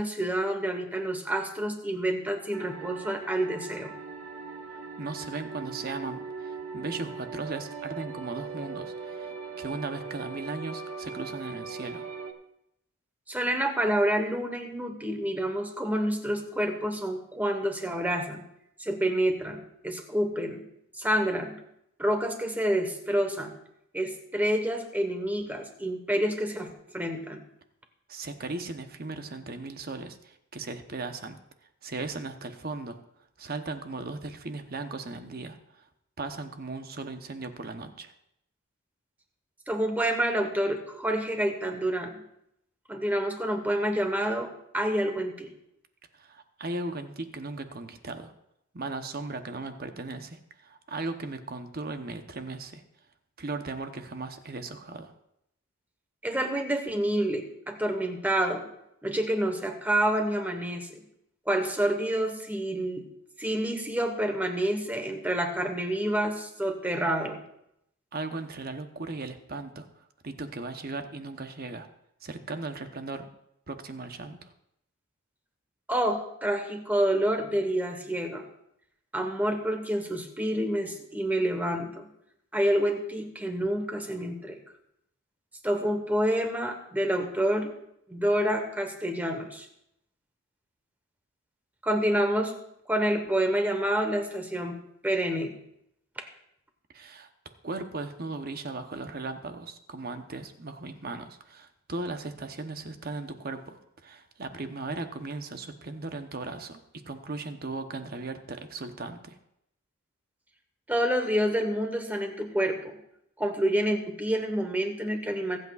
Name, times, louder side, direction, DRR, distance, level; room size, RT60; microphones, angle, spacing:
voice 1, 0.0-3.9 13.3-18.4 18.8-20.6 20.9-21.6 22.0-23.5 23.9-26.7 26.9-27.4 39.7-42.2 42.9-45.5 56.2-58.7 59.0-61.0 61.5-63.0 63.4-67.4 75.9-78.4 79.1-82.1 82.5-84.6 85.6-87.7 88.1-89.7 91.8-92.5 92.9-95.5 110.9-113.0 113.4-115.6, right 1 dB, 10° right, 5 dB, 1.2 m, -28 dB
sound 1, 2.5-12.3, right 5 dB, 80° right, 1.1 m, -39 dB
voice 2, 5.0-12.1 28.1-31.4 31.8-33.0 33.4-35.8 36.2-38.1 46.1-48.3 48.7-52.8 53.4-55.1 68.1-71.9 72.2-73.3 73.7-74.5 96.9-109.4, right 3 dB, 45° right, 7 dB, 0.9 m, -37 dB
24.5 x 8.2 x 2.4 m, 0.77 s
head